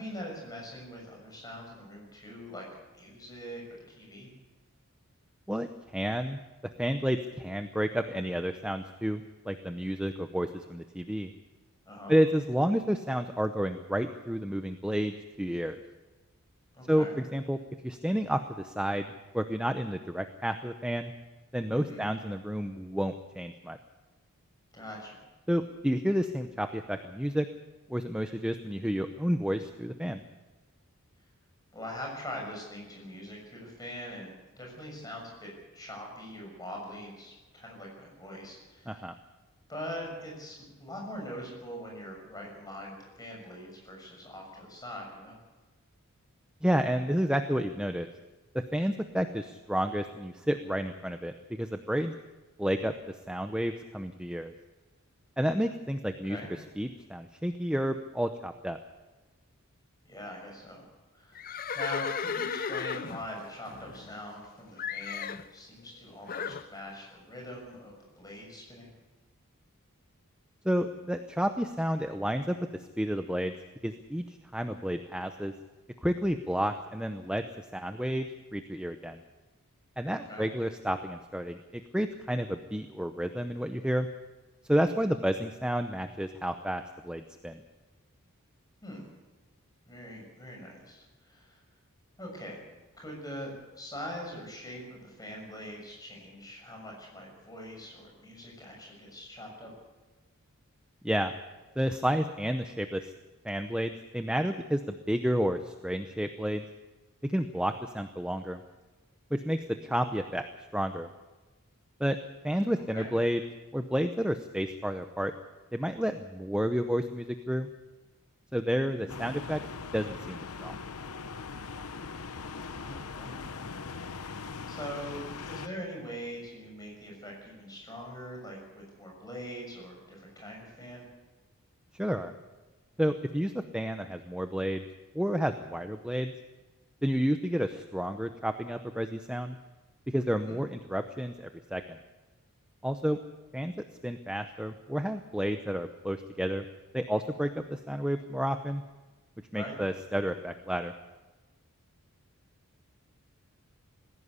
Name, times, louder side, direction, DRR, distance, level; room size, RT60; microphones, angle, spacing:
voice 1, 0.0-2.7 2.9-3.6 3.9-4.3 11.9-12.1 16.7-17.1 21.7-22.1 24.7-25.1 31.7-39.1 39.7-45.4 56.2-56.5 60.0-60.9 61.1-61.4 61.7-68.9 80.1-80.5 88.8-89.1 89.9-91.6 92.2-92.6 92.9-99.7 112.7-113.1 118.9-119.2 122.7-123.7 124.7-131.0 140.3-140.6 149.5-149.8, equal, 15° left, 0 dB, 6.7 m, -43 dB
voice 2, 5.9-6.4 6.8-11.3 12.1-15.8 16.9-21.1 21.5-23.8 25.5-27.5 27.9-30.2 38.9-39.1 46.6-48.1 48.5-51.3 51.6-52.1 52.6-54.5 55.4-56.4 56.8-58.8 70.6-72.6 73.0-73.5 73.8-74.2 74.5-75.5 76.0-79.2 80.0-84.1 84.7-87.6 101.0-101.3 101.8-103.1 103.4-106.6 107.2-108.6 109.3-110.4 110.7-111.1 112.0-112.2 112.4-113.4 113.7-115.3 115.7-117.7 118.5-119.6 119.9-120.7 131.9-132.3 133.0-134.8 135.1-136.3 137.0-139.6 140.1-142.0 142.8-143.2 143.5-143.7 144.0-146.6 146.9-148.8 149.5-150.9, equal, 5° right, 7 dB, 0.7 m, -30 dB
Livestock farm animals working animals, 61.3-64.4 64.8-65.5 66.3-66.7, left 6 dB, 40° left, 0.6 m, -35 dB
sound 1, 119.1-125.7, left 4 dB, 90° left, 0.9 m, -40 dB
20.0 x 16.5 x 8.3 m, 1.2 s
head